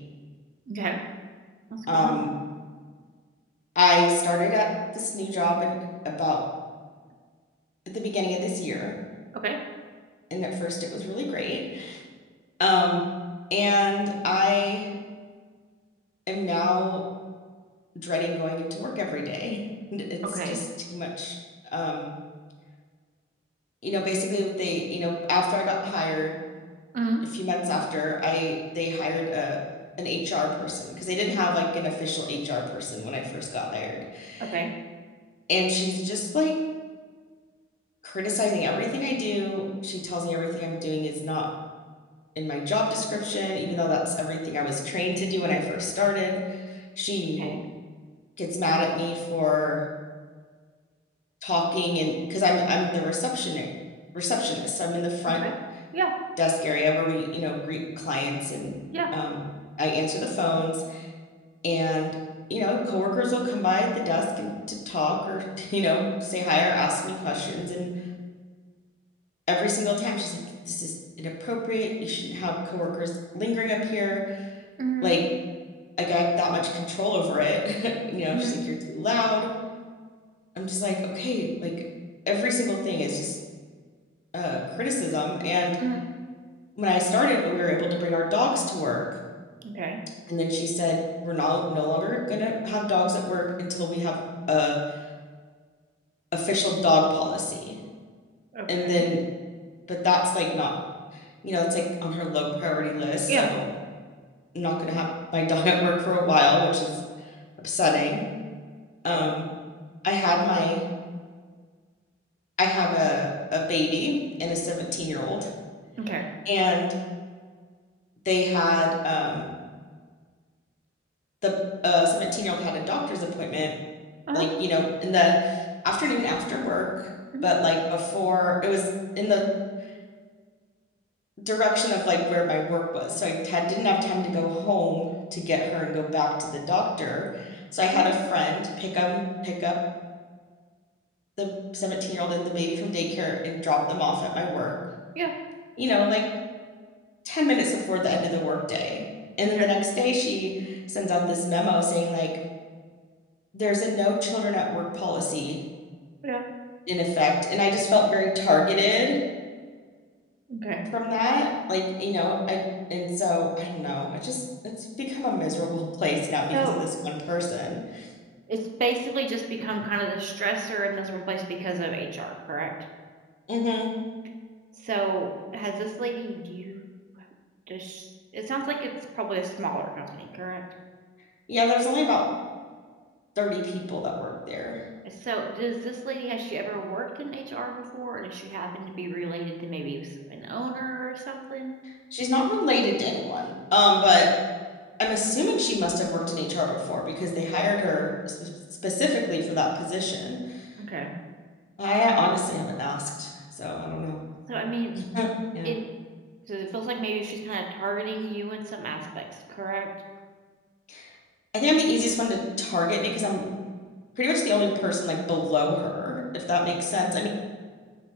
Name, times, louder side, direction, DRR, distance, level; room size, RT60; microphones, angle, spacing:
voice 1, 0.7-1.0 1.7-2.2 9.3-9.6 20.2-20.6 26.9-27.2 34.4-34.7 47.4-47.6 55.2-55.5 55.9-56.1 58.9-59.1 74.8-75.2 78.3-78.6 85.8-86.1 89.6-90.0 98.5-99.1 103.3-103.5 109.1-109.3 116.0-116.3 124.3-124.5 127.3-127.5 137.9-138.1 145.2-145.4 149.4-149.7 156.2-156.5 160.5-160.9 166.5-166.8 168.5-172.7 174.8-176.8 177.2-177.3 177.7-180.6 185.0-191.7 200.8-201.1 204.5-205.0 205.6-206.0 206.5-209.9, right 3 dB, 45° right, 4 dB, 0.3 m, -31 dB
voice 2, 1.9-2.3 3.8-4.7 4.9-5.7 6.0-6.4 7.9-9.0 10.3-12.0 12.6-13.0 13.5-14.9 16.3-17.0 18.0-19.6 19.9-20.2 20.5-20.6 20.9-21.4 21.7-22.1 23.8-26.4 27.4-29.6 30.0-34.4 35.5-36.5 38.0-41.5 42.4-46.6 47.0-47.6 48.4-49.9 51.4-53.7 54.1-55.4 56.4-58.7 59.1-59.4 59.8-61.1 61.6-62.2 62.5-67.9 69.5-70.4 70.7-74.5 75.0-75.2 76.0-78.5 78.9-79.5 80.6-81.7 82.3-83.4 84.3-85.8 86.8-89.1 90.3-94.2 94.5-94.8 96.3-97.8 98.7-99.2 99.9-100.7 101.4-103.6 104.5-107.0 107.6-108.2 109.0-109.5 110.0-110.9 112.6-115.5 116.5-116.9 118.3-119.5 121.4-121.6 121.8-123.7 124.3-127.1 127.4-128.9 129.2-129.5 131.5-139.8 141.4-144.7 145.8-146.3 147.3-149.0 149.4-152.3 153.5-155.6 156.9-159.2 160.9-162.6 162.9-164.4 164.6-168.1 173.5-173.9 181.5-182.3 183.4-184.8 192.1-194.3 195.0-198.5 198.8-200.7 201.8-204.2 204.9-205.7 210.9-211.1 211.5-213.4 214.2-217.3, left 2 dB, 40° left, 1 dB, 0.5 m, -25 dB
6.0 x 2.0 x 3.0 m, 1.5 s
head